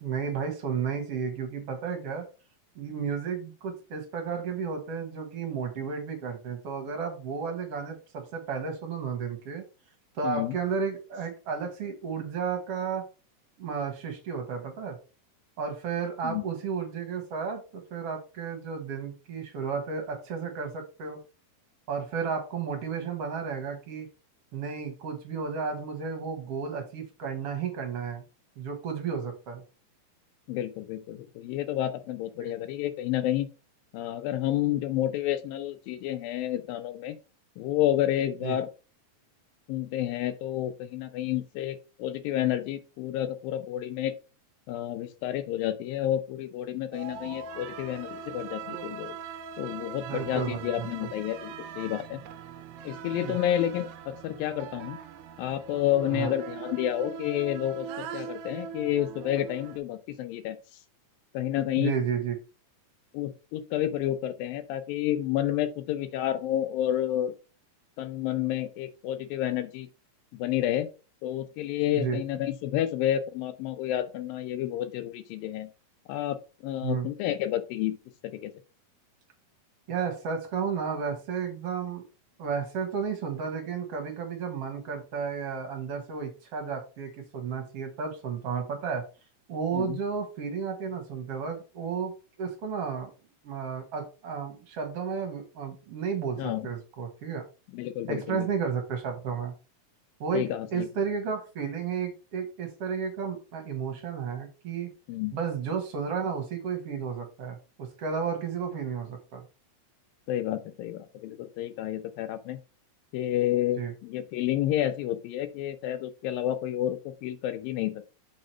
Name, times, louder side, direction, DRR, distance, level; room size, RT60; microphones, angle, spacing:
voice 1, 0.0-2.3 2.8-9.6 10.2-13.0 13.6-15.0 15.6-17.6 17.9-21.2 21.9-24.1 24.5-28.2 28.6-29.6 38.4-38.6 50.1-51.1 53.2-53.4 56.1-56.3 61.8-62.4 71.9-72.2 76.8-77.1 79.9-82.0 82.4-89.1 89.5-92.1 92.4-93.1 93.4-97.4 98.1-99.5 100.2-100.5 100.7-104.9 105.3-109.5 113.8-113.9, right 6 dB, 60° right, 4 dB, 1.7 m, -32 dB
voice 2, 10.2-10.6 16.2-16.4 30.5-33.5 33.9-37.2 37.6-38.7 39.7-44.1 44.7-49.2 49.6-52.2 52.8-55.0 55.4-60.6 61.3-61.9 63.1-67.3 68.0-69.9 70.3-70.9 71.2-75.7 76.1-76.4 76.6-78.0 78.4-78.5 89.7-90.0 96.4-96.7 97.7-98.5 100.3-100.9 105.1-105.4 110.3-112.6 113.1-118.0, left 12 dB, 80° left, 10 dB, 2.5 m, -30 dB
sound 1, 46.9-59.8, right 7 dB, 85° right, 1.7 m, -41 dB
6.7 x 4.8 x 4.4 m, 0.32 s
omnidirectional pair, 4.2 m